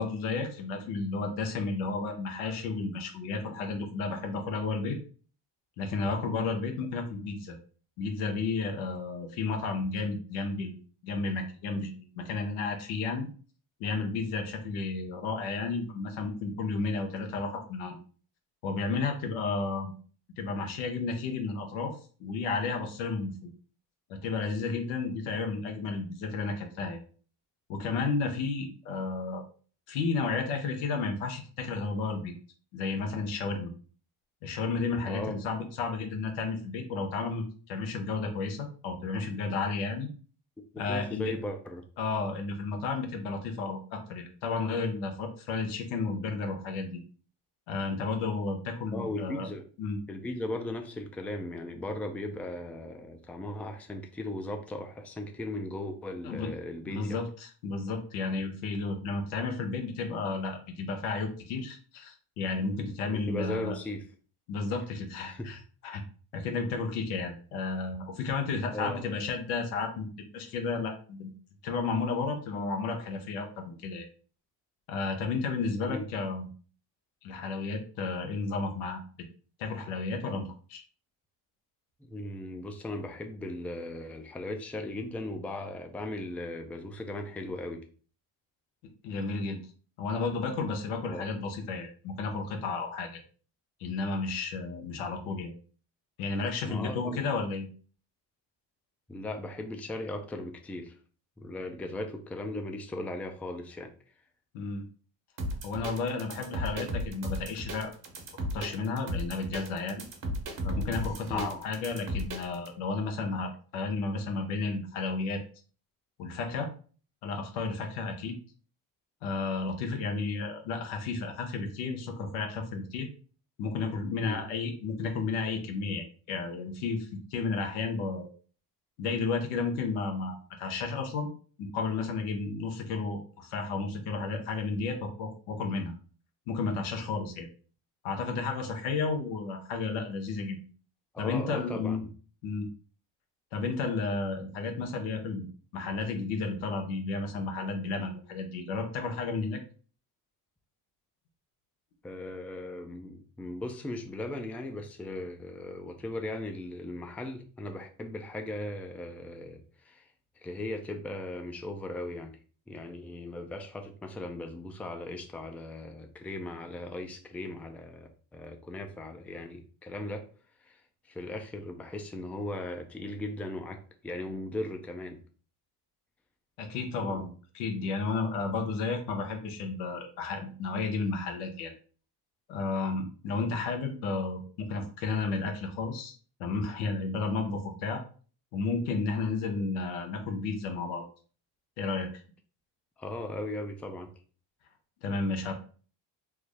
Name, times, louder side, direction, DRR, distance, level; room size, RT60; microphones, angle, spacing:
voice 1, 0.0-5.0 5.8-7.6 8.0-13.3 13.8-18.0 18.6-19.9 20.4-23.5 24.1-27.0 27.7-29.4 29.9-32.3 32.7-33.7 34.4-40.1 40.8-41.3 42.0-47.0 47.7-49.5 49.8-50.0 56.2-56.5 56.8-63.8 64.5-66.0 66.3-71.3 71.6-74.1 74.9-76.5 77.2-79.0 79.6-80.8 89.0-89.6 90.0-93.2 93.8-95.5 96.2-97.7 104.5-104.8 105.6-107.9 108.5-110.0 110.6-115.4 116.2-116.7 117.2-118.4 119.2-123.1 123.6-128.3 129.0-131.3 131.6-136.0 136.5-137.5 138.0-140.7 141.2-142.0 142.4-142.7 143.5-145.5 145.7-149.6 176.6-177.3 177.5-181.7 182.5-188.0 188.5-191.0 191.8-192.1 195.0-195.5, left 4 dB, 90° left, 4 dB, 0.8 m, -32 dB
voice 2, 40.9-41.8 48.9-49.6 50.1-57.2 63.0-64.1 65.2-65.5 68.7-69.1 75.9-76.0 82.0-87.9 91.1-91.2 96.6-97.3 99.1-100.9 101.4-103.9 111.3-111.5 124.2-124.4 141.1-142.1 152.0-160.0 160.4-162.4 162.7-170.2 170.6-170.8 171.1-175.2 177.0-177.2 193.0-194.1, left 1 dB, 5° left, 5 dB, 0.3 m, -38 dB
sound 1, 105.4-112.7, equal, 60° right, 1.2 m, -35 dB
3.4 x 2.0 x 3.4 m, 0.40 s
supercardioid pair, 65°, 50 cm